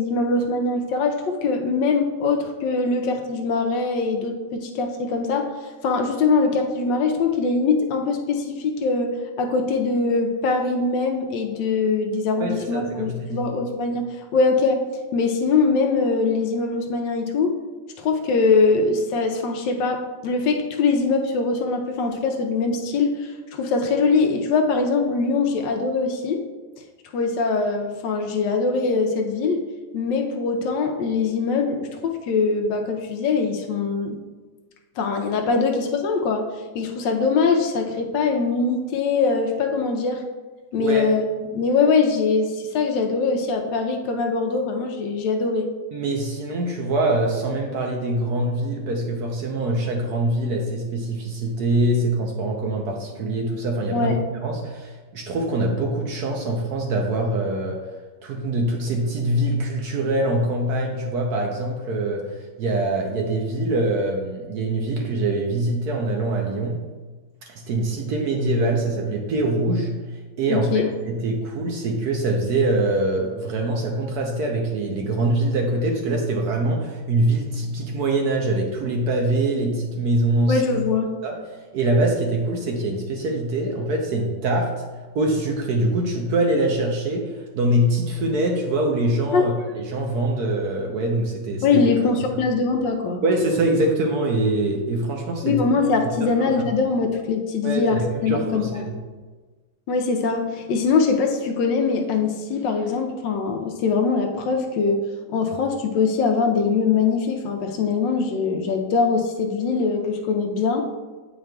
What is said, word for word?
immeubles haussmanniens, et cetera. Je trouve que même autre que le quartier du Marais et d'autres petits quartiers comme ça, enfin justement le quartier du Marais, je trouve qu'il est limite un peu spécifique euh, à côté de Paris même et de, des Ouais, c'est ça, arrondissements c'est comme je t'ai dit. euh, haussmanniens. Ouais, ok. Mais sinon, même euh, les immeubles haussmanniens et tout, je trouve que ça, enfin je sais pas, le fait que tous les immeubles se ressemblent un peu, enfin en tout cas soient du même style, je trouve ça très joli. Et tu vois, par exemple, Lyon, j'ai adoré aussi. Je trouvais ça, euh, enfin, j'ai adoré euh, cette ville, mais pour autant, les immeubles, je trouve que, bah, comme tu disais, ils sont, enfin, il n'y en a pas deux qui se ressemblent, quoi. Et je trouve ça dommage, ça crée pas une unité, euh, je sais pas comment dire, mais, Ouais, euh, mais ouais, ouais, j'ai, c'est ça que j'ai adoré aussi à Paris comme à Bordeaux, vraiment, j'ai, j'ai adoré. mais sinon, tu vois, euh, sans même parler des grandes villes, parce que forcément, euh, chaque grande ville a ses spécificités, ses transports en commun particuliers, tout ça, enfin, il y a plein de Ouais, différences. Je trouve qu'on a beaucoup de chance en France d'avoir euh, toutes, de- toutes ces petites villes culturelles en campagne, tu vois, par exemple, euh, il y a, il y a des villes, euh, il y a une ville que j'avais visitée en allant à Lyon. C'était une cité médiévale, ça s'appelait Pérouge. Et en fait, ce ok. qui était cool, c'est que ça faisait euh, vraiment, ça contrastait avec les, les grandes villes d'à côté, parce que là, c'était vraiment une ville typique Moyen-Âge, avec tous les pavés, les petites maisons Ouais, anciennes, je vois. tout ça. Et là-bas, ce qui était cool, c'est qu'il y a une spécialité. En fait, c'est une tarte au sucre. Et du coup, tu peux aller la chercher dans des petites fenêtres, tu vois, où les gens, euh, Ah, les gens vendent. euh, ouais, donc c'était, ouais, c'était ils les font sur place devant toi, quoi. Ouais, c'est ça exactement. Et, et franchement, Oui, pour c'était moi, c'est super artisanal, sympa. j'adore, moi, toutes les petites Ouais, villes c'est la culture artisanales comme ça. française. Oui, c'est ça. Et sinon, je sais pas si tu connais, mais Annecy, par exemple, enfin, c'est vraiment la preuve que en France, tu peux aussi avoir des lieux magnifiques. Enfin, personnellement, je- j'adore aussi cette ville euh, que je connais bien.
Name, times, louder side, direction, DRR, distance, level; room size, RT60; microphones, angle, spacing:
voice 1, 0.0-5.5 5.8-14.8 15.1-17.6 18.0-26.4 27.1-29.7 29.9-34.2 35.0-40.2 40.7-41.2 41.5-45.7 53.9-54.2 70.5-70.9 80.5-81.2 89.3-89.4 91.6-93.2 95.4-98.9 99.9-110.8, left 4 dB, 75° left, 3 dB, 1.2 m, -22 dB
voice 2, 12.4-13.5 40.8-41.0 45.9-57.8 58.2-66.8 67.5-69.9 70.4-80.6 81.2-81.3 81.7-84.7 85.1-91.6 93.2-95.6 96.2-96.7 97.6-98.9, right 1 dB, 65° right, 1 dB, 1.1 m, -24 dB
8.8 x 4.8 x 2.2 m, 1.3 s
omnidirectional pair, 2.1 m